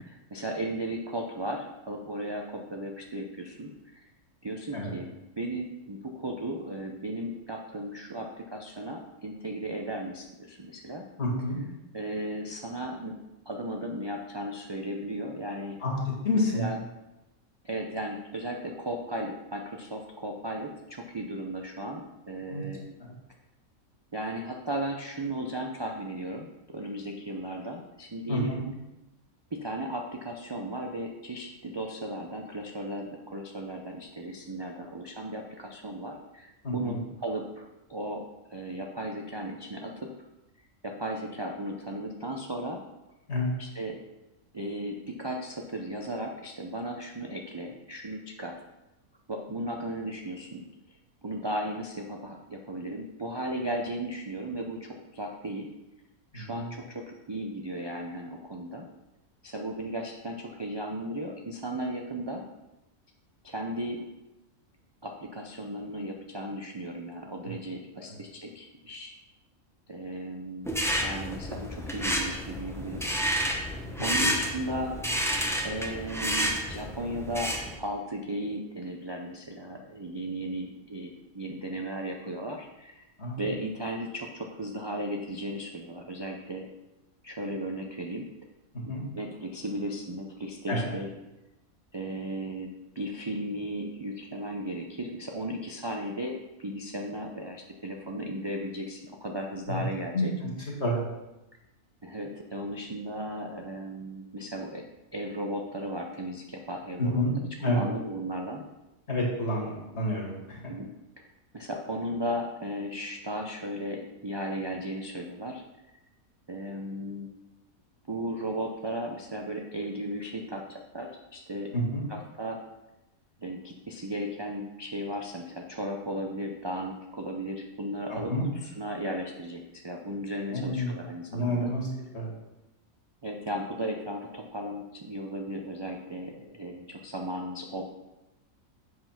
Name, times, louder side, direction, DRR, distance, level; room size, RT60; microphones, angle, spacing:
voice 1, 0.0-4.1 4.4-5.1 5.4-11.0 11.9-13.2 13.5-15.8 16.3-16.8 17.6-22.9 24.1-28.6 29.5-40.1 40.8-42.8 43.6-44.0 44.5-48.6 49.3-50.7 51.2-55.7 56.3-58.9 59.4-62.4 63.4-64.0 65.0-69.1 69.9-73.2 74.0-75.0 75.6-83.0 83.4-86.7 87.2-88.3 88.8-91.1 91.9-100.3 102.0-104.8 105.1-107.2 107.6-108.6 110.7-111.3 111.5-115.6 116.5-117.3 118.1-121.7 122.1-122.6 123.4-131.7 133.2-137.8, right 1 dB, 35° right, 1 dB, 0.4 m, -36 dB
voice 2, 11.2-11.6 15.8-16.7 22.5-22.6 28.3-28.6 36.6-37.0 43.3-43.5 56.3-56.5 68.1-68.2 74.2-74.3 83.2-83.4 88.9-89.0 90.7-90.9 99.7-99.8 100.1-100.3 100.8-101.0 107.0-107.3 107.6-107.9 109.1-110.6 121.7-122.1 128.1-128.5 130.5-130.9 131.3-131.9 132.1-132.3, left 1 dB, 50° left, -3 dB, 2.4 m, -28 dB
sound 1, 70.7-77.8, equal, ahead, 0.8 m, -30 dB
7.9 x 4.8 x 5.7 m, 0.98 s
omnidirectional pair, 1.5 m